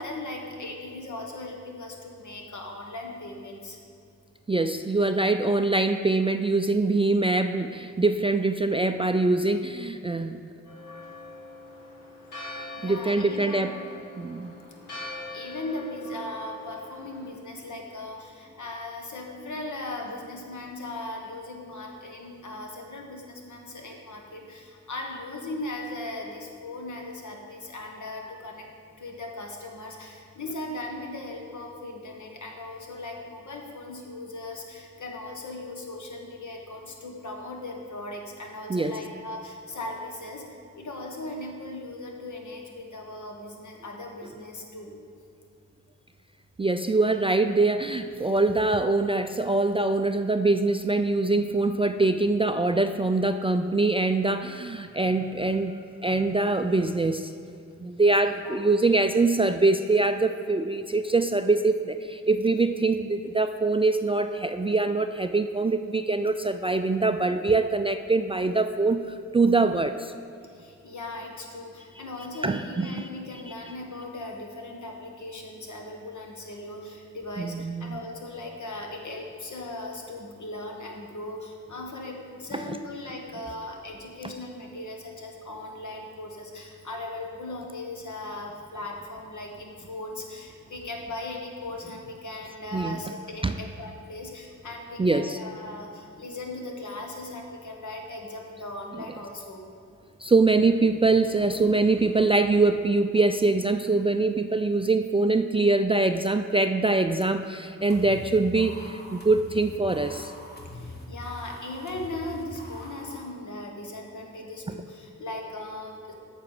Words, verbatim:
And like it is also helping us to make uh, online payments. Yes, you are right. Online payment using Bhim app, different different app are using uh, Yeah, different different even app. even the bus- uh, performing business like uh, uh, several uh, businessmen are using market in uh, several businessmen in market are using as a, this phone as a service and uh, to connect with the customers. These are done with the help of internet, and also like mobile phones users can also use social media accounts to promote their products and also Yes, like uh, services. It also enable user to engage with our business, other business too. yes, you are right. There, all the owners, all the owners of the businessmen using phone for taking the order from the company and the and and and the business. They are using as in service. They are the it's a service. If if we will think the phone is not ha- we are not having phone, we cannot survive in the world. We are connected by the phone to the words. Yeah, it's true. And also email we can learn about uh, different applications available on cellular device, and also like uh, it helps uh, us to g- learn and grow. Uh, for example, like uh, educational materials such as online courses are available on this uh, platform like in phones. We can buy any course and we can uh, sit Hmm. in at one place, and we can Yes. uh, listen to the classes, and we can write exam in the online Yes. also. So many people uh, so many people like U P S C exam, so many people using phone and clear the exam, crack the exam, and that should be good thing for us. Yeah, even uh, this phone has some uh, disadvantages too. Like uh,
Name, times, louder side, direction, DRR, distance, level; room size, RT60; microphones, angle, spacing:
voice 1, 0.0-3.8 12.7-13.7 14.8-14.9 15.3-28.7 29.0-40.4 40.8-44.9 58.3-58.6 70.5-99.7 110.7-116.1, left 2 dB, 65° left, 1 dB, 1.4 m, -38 dB
voice 2, 4.5-10.4 12.8-13.7 14.2-14.5 38.7-38.9 46.6-55.8 56.0-57.3 57.8-70.1 72.4-73.1 77.4-78.0 82.5-82.8 92.7-93.0 93.4-93.6 95.0-95.4 100.2-110.3 114.7-114.8, right 3 dB, 20° right, 8 dB, 0.3 m, -24 dB
Church bell, 10.6-17.3, left 2 dB, 90° left, 1.8 m, -42 dB
sound 1, 107.9-113.2, left 1 dB, 30° left, 1.5 m, -42 dB
8.3 x 5.9 x 4.9 m, 2.4 s
cardioid pair, 40°, 32 cm